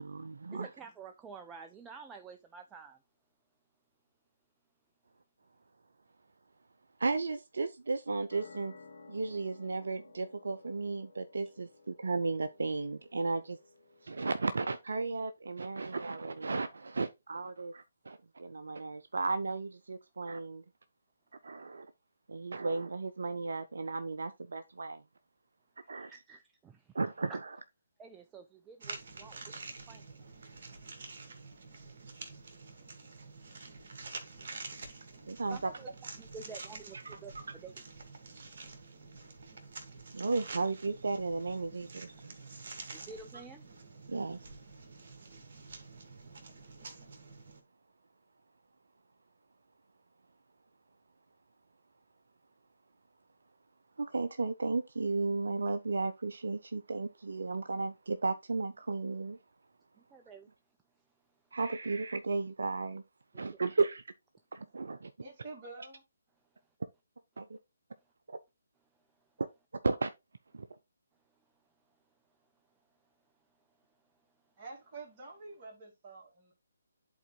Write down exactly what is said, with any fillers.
It's a Capricorn rising. You know, I don't like wasting my time. I just, this, this long distance usually is never difficult for me, but this is becoming a thing. And I just, hurry up and marry me already. All this is getting on my nerves. But I know you just explained that he's waiting for his money up. And I mean, that's the best way. It is. So if you get what you want, what you complain about? Sometimes I people that won't even feel good for dating. Oh, I rebuke that in the name of Jesus. You see what I'm saying? Yes. Okay, Toy, thank you. I love you. I appreciate you. Thank you. I'm going to get back to my cleaning. Okay, baby. Have a beautiful day, you guys. You too, boo. Okay. Ask Cliff, don't be rub his salt in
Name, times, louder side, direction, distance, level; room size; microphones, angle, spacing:
voice 1, 0.0-0.7 7.0-8.7 9.1-13.6 14.0-20.6 21.4-21.9 22.3-25.0 25.9-26.1 26.9-27.4 35.3-35.6 37.1-37.2 40.1-42.3 44.1-44.5 54.0-59.4 61.5-63.0 63.3-64.0 64.5-65.1 67.4-67.6 68.3-68.4 69.4-69.5 69.8-70.1 70.5-70.6, right 3 dB, 65° right, 0.5 m, -34 dB
voice 2, 0.5-3.0 25.8-27.0 27.3-27.4 28.0-29.6 29.9-30.3 35.5-37.8 41.7-42.1 42.9-43.7 60.0-60.5 71.9-72.0 72.4-72.5 73.6-74.2, right 5 dB, 10° right, 0.4 m, -50 dB
sound 1, 8.3-15.5, left 3 dB, 55° left, 1.7 m, -57 dB
sound 2, 28.8-47.6, right 3 dB, 50° right, 1.5 m, -48 dB
voice 3, 65.2-66.0 74.6-76.5, right 3 dB, 30° right, 2.2 m, -48 dB
11.5 x 4.0 x 2.3 m
figure-of-eight pair, 140°, 0 cm